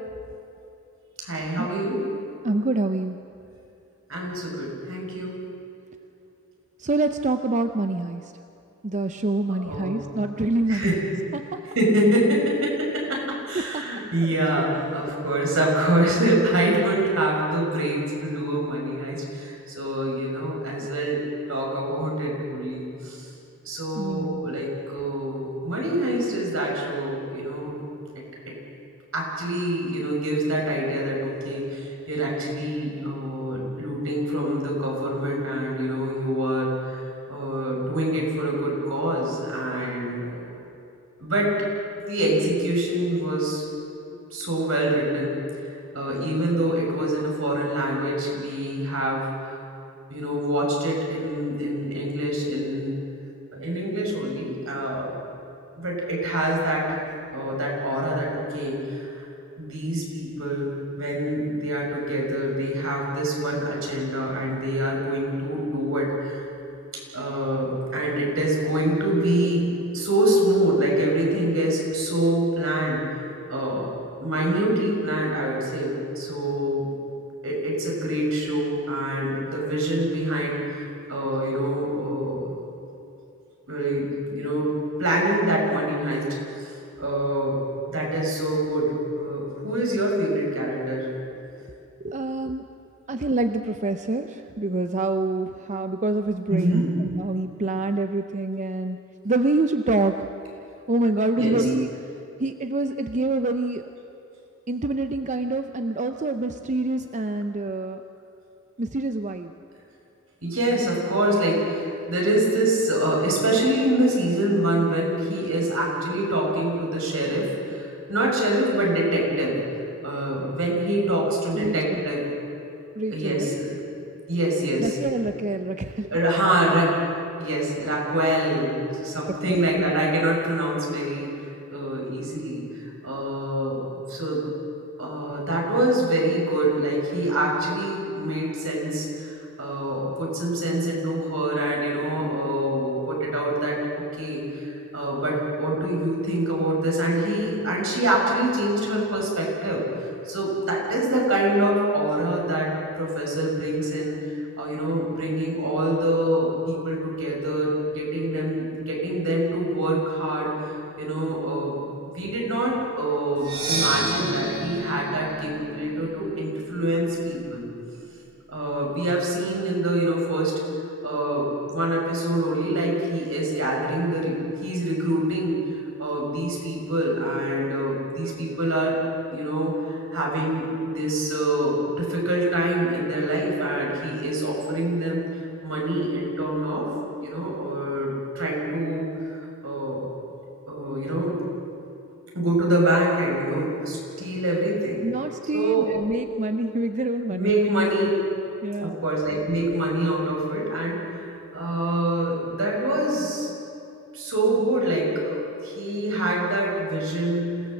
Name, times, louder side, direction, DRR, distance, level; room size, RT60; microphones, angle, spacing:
voice 1, 1.2-2.0 4.1-5.3 9.6-10.1 10.7-11.1 11.8-21.2 21.5-23.3 23.6-27.7 29.1-37.0 37.3-40.5 41.2-41.6 41.9-43.6 44.3-45.3 45.9-49.6 50.1-52.9 53.5-55.1 55.8-57.0 57.3-59.2 59.6-66.4 67.1-73.1 73.5-73.9 74.2-76.9 77.4-82.5 83.7-84.7 85.0-86.3 86.6-86.7 87.0-87.6 87.9-91.1 96.5-97.0 101.4-101.6 110.4-119.5 120.0-122.2 123.1-123.8 124.3-125.0 126.1-127.0 127.4-131.3 131.7-134.5 135.0-161.8 162.1-167.6 168.5-170.5 171.0-174.3 174.6-175.5 176.0-179.0 179.3-185.2 185.6-186.9 187.2-190.1 190.7-191.4 192.3-195.0 195.5-195.9 197.3-198.1 198.8-203.5 204.1-207.6, right 1 dB, 75° right, -1 dB, 6.1 m, -25 dB
voice 2, 2.4-3.2 6.8-8.2 8.8-10.9 11.3-11.6 13.7-13.8 14.2-14.3 24.0-24.5 92.0-92.7 93.1-100.2 100.9-101.9 102.4-103.8 104.7-108.0 108.8-109.5 121.1-121.3 121.6-122.1 122.9-123.6 124.8-126.1 129.5-129.9 195.0-197.5 198.6-199.0, right 2 dB, 35° right, 7 dB, 0.7 m, -26 dB
Percussion, 163.4-167.1, right 2 dB, 55° right, 6.0 m, -31 dB
27.0 x 17.5 x 7.8 m, 2.6 s
head